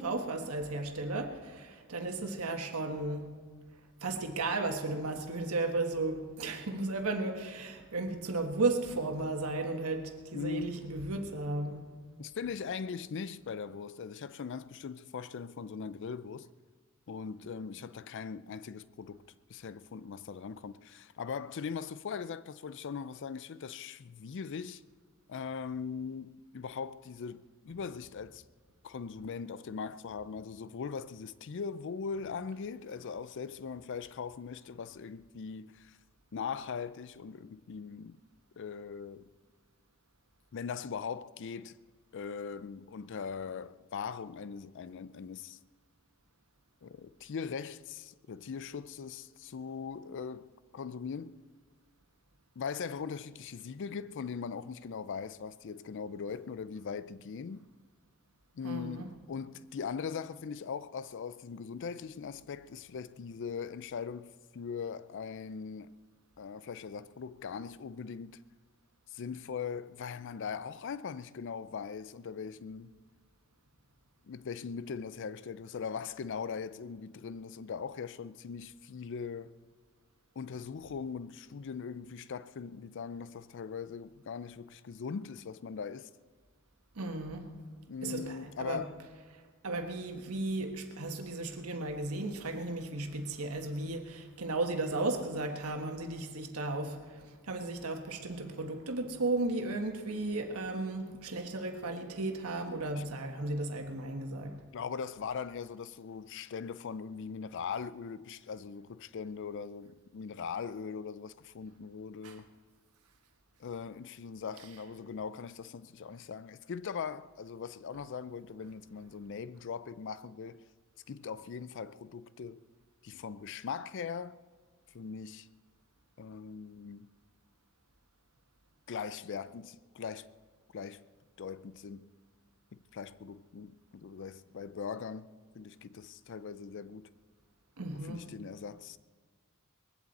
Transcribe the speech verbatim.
drauf hast als Hersteller, dann ist es ja schon fast egal, was für eine Masse. Du kannst ja einfach so, muss einfach nur irgendwie zu einer Wurst formbar sein und halt diese ähnlichen Gewürze haben. Das finde ich eigentlich nicht bei der Wurst. Also ich habe schon ganz bestimmte Vorstellungen von so einer Grillwurst. Und ähm, ich habe da kein einziges Produkt bisher gefunden, was da dran kommt. Aber zu dem, was du vorher gesagt hast, wollte ich auch noch was sagen. Ich finde das schwierig, ähm, überhaupt diese Übersicht als Konsument auf dem Markt zu haben. Also sowohl was dieses Tierwohl angeht, also auch selbst wenn man Fleisch kaufen möchte, was irgendwie nachhaltig und irgendwie, äh, wenn das überhaupt geht, äh, unter Wahrung eines, eines, eines äh, Tierrechts oder Tierschutzes zu äh, konsumieren. Weil es einfach unterschiedliche Siegel gibt, von denen man auch nicht genau weiß, was die jetzt genau bedeuten oder wie weit die gehen. Mhm. Und die andere Sache finde ich auch, also aus diesem gesundheitlichen Aspekt, ist vielleicht diese Entscheidung für ein äh, Fleischersatzprodukt gar nicht unbedingt sinnvoll, weil man da auch einfach nicht genau weiß, unter welchen, mit welchen Mitteln das hergestellt ist oder was genau da jetzt irgendwie drin ist und da auch ja schon ziemlich viele Untersuchungen und Studien irgendwie stattfinden, die sagen, dass das teilweise gar nicht wirklich gesund ist, was man da isst. Mhm. Ist das, aber, aber wie, wie hast du diese Studien mal gesehen? Ich frage mich nämlich, wie speziell, also wie genau sie das ausgesagt haben. Haben sie dich, sich da auf, haben sie sich da auf bestimmte Produkte bezogen, die irgendwie ähm, schlechtere Qualität haben, oder haben sie das allgemein gesagt? Ich glaube, das war dann eher so, dass so Stände von irgendwie Mineralöl, also Rückstände oder so Mineralöl oder sowas gefunden wurde. In vielen Sachen, aber so genau kann ich das natürlich auch nicht sagen. Es gibt aber, also was ich auch noch sagen wollte, wenn jetzt man so Name-Dropping machen will, es gibt auf jeden Fall Produkte, die vom Geschmack her für mich ähm, gleichwertend, gleich, gleichbedeutend sind mit Fleischprodukten. Also das heißt, bei Burgern, finde ich, geht das teilweise sehr gut. Mhm. Finde ich den Ersatz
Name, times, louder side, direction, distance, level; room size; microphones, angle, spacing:
voice 1, 0.0-3.4 4.0-12.0 58.6-59.1 86.9-87.5 88.0-88.8 89.3-104.7 112.2-112.4 137.8-138.3, right 2 dB, 90° right, 1.4 m, -35 dB
voice 2, 10.3-10.8 12.2-16.5 17.1-19.2 19.5-24.8 25.3-28.4 28.8-36.0 36.3-38.2 38.6-39.3 40.5-41.8 42.1-45.6 46.8-50.5 50.7-51.4 52.6-57.7 58.5-65.9 66.4-68.4 69.1-72.9 74.2-79.6 80.4-86.1 87.9-88.9 102.9-103.0 104.7-112.5 113.6-120.6 121.1-122.6 123.0-124.4 124.9-125.5 126.2-127.1 128.9-130.3 130.7-131.0 131.4-132.1 132.7-135.3 135.5-137.1 138.1-139.0, left 6 dB, 55° left, 0.4 m, -40 dB
20.0 x 15.5 x 4.2 m
head